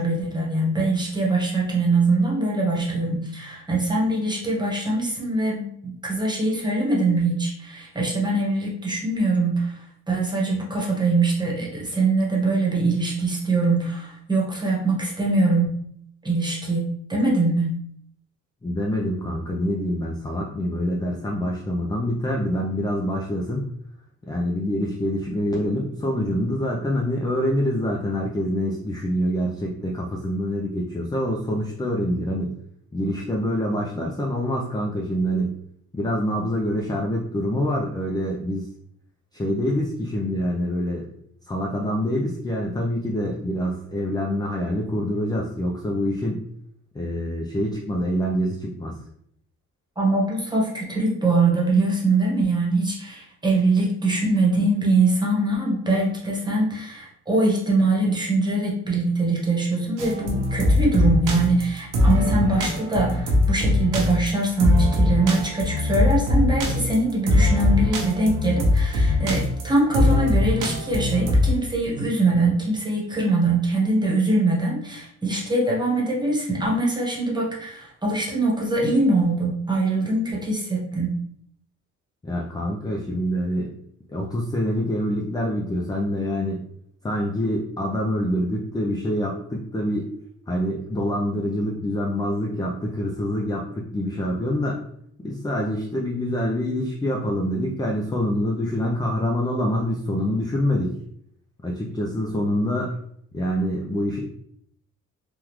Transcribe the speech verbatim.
verirler. Yani ben ilişkiye başlarken en azından böyle başladım. Hani sen bir ilişkiye başlamışsın ve kıza şeyi söylemedin mi hiç? Ya işte ben evlilik düşünmüyorum. Ben sadece bu kafadayım işte e, seninle de böyle bir ilişki istiyorum. Yoksa yapmak istemiyorum ilişki demedin mi? Demedim kanka, niye diyeyim, ben salak mıyım? Öyle dersen başlamadan biterdi. Ben biraz başlasın. Yani bir geliş gelişmeyi görelim. Sonucunu da zaten hani öğreniriz zaten, herkes ne düşünüyor gerçekte, kafasında ne geçiyorsa o sonuçta öğrenilir. Hani girişte böyle başlarsan olmaz kanka, şimdi hani biraz nabza göre şerbet durumu var. Öyle biz şey değiliz ki şimdi, yani böyle salak adam değiliz ki, yani tabii ki de biraz evlenme hayali kurduracağız. Yoksa bu işin eee şeyi çıkmaz, eğlencesi çıkmaz. Ama bu saf kötülük bu arada, biliyorsun değil mi? Yani hiç evlilik düşünmediğin bir insanla belki de sen o ihtimali düşündürerek birliktelik yaşıyorsun ve bu kötü bir durum yani. Ama sen başta da bu şekilde başlarsan, fikirlerini açık açık söylersen, belki senin gibi düşünen biriyle denk gelip e, tam kafana göre ilişki yaşayıp kimseyi üzmeden, kimseyi kırmadan, kendin de üzülmeden ilişkiye devam edebilirsin. Ama mesela şimdi bak, alıştın o kıza, iyi mi oldu? Ayrıldın, kötü hissettin. Ya kanka şimdi hani otuz senelik evlilikler bitiyor. Sen de yani sanki adam öldürdük de bir şey yaptık da bir hani dolandırıcılık, düzenbazlık yaptık, hırsızlık yaptık gibi şey yapıyorsun da biz sadece işte bir güzel bir ilişki yapalım dedik. Yani sonunu da düşünen kahraman olamaz. Biz sonunu düşünmedik. Açıkçası sonunda yani bu iş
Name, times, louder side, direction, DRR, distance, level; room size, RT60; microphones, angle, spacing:
voice 1, 0.0-9.8 10.1-15.8 16.2-17.7 50.0-81.2, right 2 dB, 15° right, -3 dB, 1.2 m, -23 dB
voice 2, 18.6-23.7 24.3-32.5 32.9-35.5 35.9-38.7 39.3-41.1 41.5-46.4 46.9-48.9 82.2-83.7 84.1-86.6 87.0-90.1 90.5-94.8 95.2-100.9 101.6-102.9 103.3-104.2, equal, 15° left, -2 dB, 0.5 m, -26 dB
sound 1, 60.0-71.5, left 1 dB, 85° right, 0.8 m, -21 dB
3.5 x 2.4 x 3.0 m, 0.69 s
cardioid pair, 90°, 30 cm